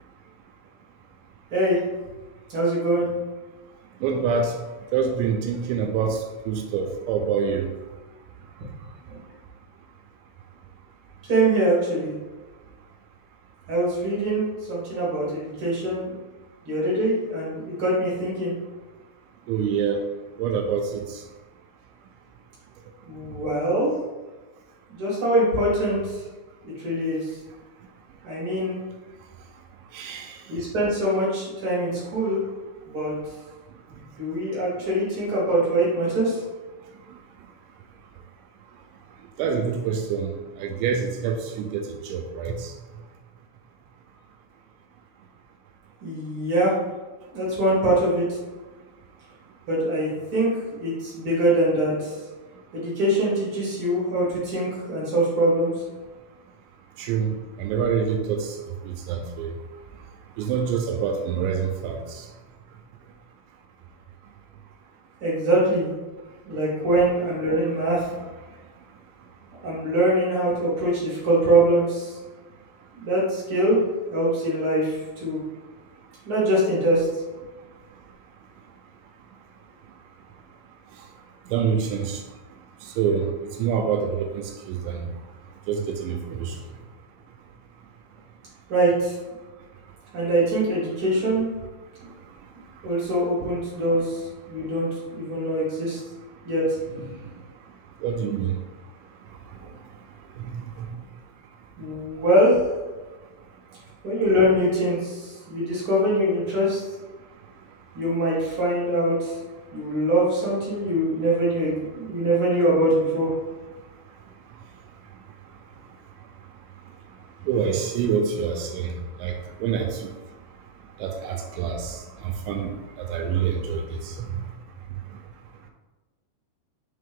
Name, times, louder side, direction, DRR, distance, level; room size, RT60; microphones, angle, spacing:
voice 1, 2.5-3.1 11.2-12.1 13.7-16.1 16.6-18.5 23.0-23.9 24.9-26.2 26.6-27.2 28.2-28.8 30.5-32.4 32.9-33.1 33.9-36.4 46.0-46.8 47.3-48.2 49.7-50.5 50.8-52.1 52.7-55.7 65.2-65.9 66.4-68.1 69.6-72.1 72.9-73.8 74.1-75.4 76.2-77.1 88.7-89.1 90.1-91.5 92.8-94.2 94.5-96.0 96.4-97.1 101.8-102.6 104.0-106.8 107.9-109.3 109.7-113.3, right 1 dB, 60° right, -7 dB, 1.4 m, -23 dB
voice 2, 4.0-4.5 4.9-6.2 6.5-7.6 19.5-20.0 20.4-20.8 30.0-30.2 39.4-40.3 40.6-41.4 42.1-42.5 57.1-57.3 57.6-58.2 59.1-59.5 60.5-62.0 81.5-82.1 83.0-83.3 83.6-84.1 84.7-85.0 85.7-86.2 98.0-98.5 117.5-118.9 119.2-119.3 119.6-119.9 121.0-121.8 122.5-122.7 123.1-123.8, right 7 dB, 80° right, 4 dB, 2.8 m, -25 dB
7.5 x 3.8 x 3.6 m, 1.2 s
omnidirectional pair, 5.5 m